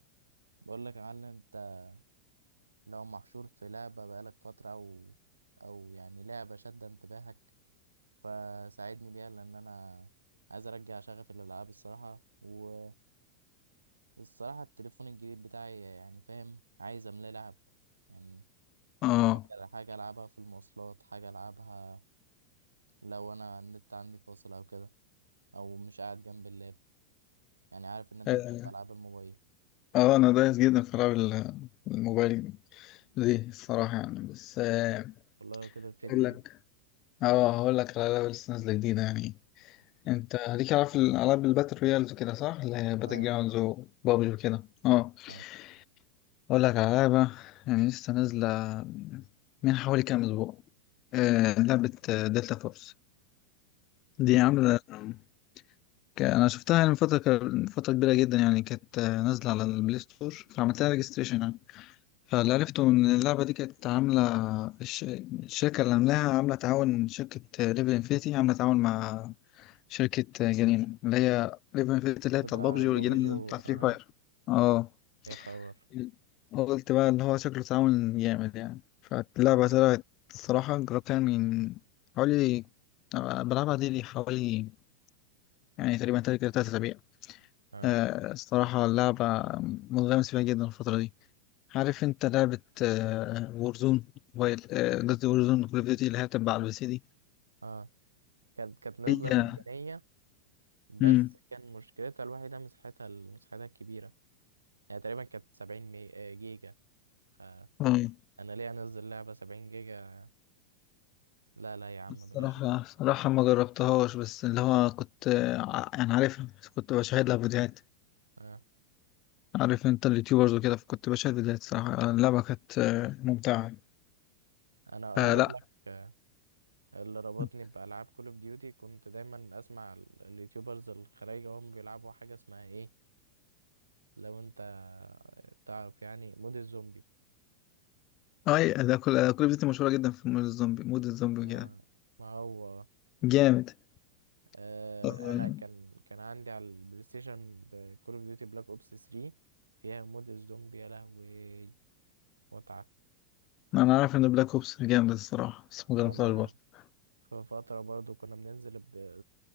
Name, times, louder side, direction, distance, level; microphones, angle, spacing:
voice 1, 0.6-2.0 2.9-5.1 5.6-7.4 8.2-10.1 10.5-12.9 14.2-17.5 18.1-18.4 19.5-22.0 23.0-24.9 25.5-26.8 27.7-29.4 35.4-36.4 43.0-43.3 45.3-45.4 54.2-54.4 72.4-74.0 75.3-75.8 79.5-79.6 87.7-87.9 97.6-97.9 98.6-100.0 100.9-101.2 101.5-104.1 104.9-106.7 107.4-107.7 108.4-110.3 111.6-112.8 118.4-118.6 124.9-125.6 125.9-126.1 126.9-132.9 134.2-137.0 141.4-141.8 142.2-142.9 144.5-149.4 149.8-151.7 152.5-152.9 156.0-156.5 157.3-159.2, right 4 dB, 80° right, 6.9 m, -43 dB
voice 2, 19.0-19.4 28.3-28.7 29.9-35.1 36.1-36.3 37.2-39.3 40.0-45.8 46.5-49.2 49.6-50.6 51.1-52.9 54.2-55.2 56.2-61.9 62.3-74.0 74.5-74.9 75.3-75.4 75.9-76.1 76.5-78.8 79.1-80.0 80.3-81.8 82.2-82.6 83.1-84.7 85.8-87.0 87.3-87.4 87.8-91.1 91.7-94.0 94.3-97.0 99.1-99.5 101.0-101.3 107.8-108.1 112.3-116.5 116.8-117.7 119.5-123.8 125.2-125.5 138.5-141.7 143.2-143.7 145.0-145.6 153.7-156.5, left 18 dB, 40° left, 1.4 m, -27 dB
figure-of-eight pair, 90°, 0 cm